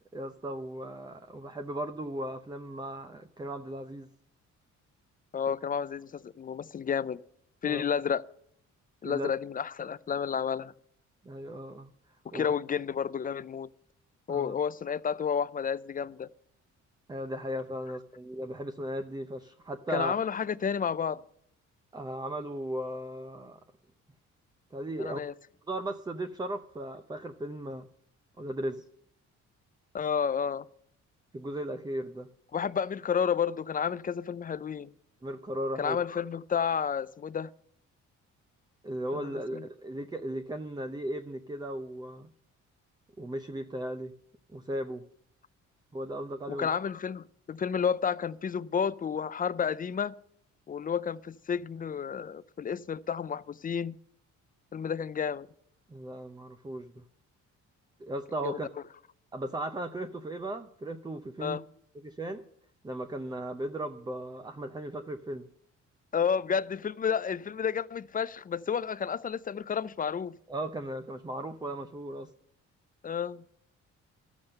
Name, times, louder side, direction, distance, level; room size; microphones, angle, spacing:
voice 1, 0.1-4.1 7.6-7.8 9.0-9.3 11.2-11.9 12.3-12.5 14.3-14.5 17.1-20.1 21.9-23.6 24.7-25.2 25.7-27.9 28.4-28.8 31.3-32.3 35.2-36.0 38.8-42.3 43.2-44.1 44.5-45.0 45.9-46.7 55.9-57.0 58.0-58.7 59.3-61.6 61.9-62.4 62.8-65.5 70.5-72.3, right 1 dB, 15° right, 0.7 m, -36 dB
voice 2, 5.3-7.2 7.6-8.2 9.0-10.7 12.3-13.7 14.3-16.3 19.9-21.2 25.0-25.3 29.9-30.6 32.5-34.9 35.8-37.5 39.1-39.6 46.5-50.1 50.7-54.0 54.7-55.5 58.4-58.6 61.4-61.6 66.1-70.4 73.0-73.4, left 7 dB, 30° left, 0.4 m, -31 dB
13.0 x 7.2 x 6.6 m
cardioid pair, 90°, 30 cm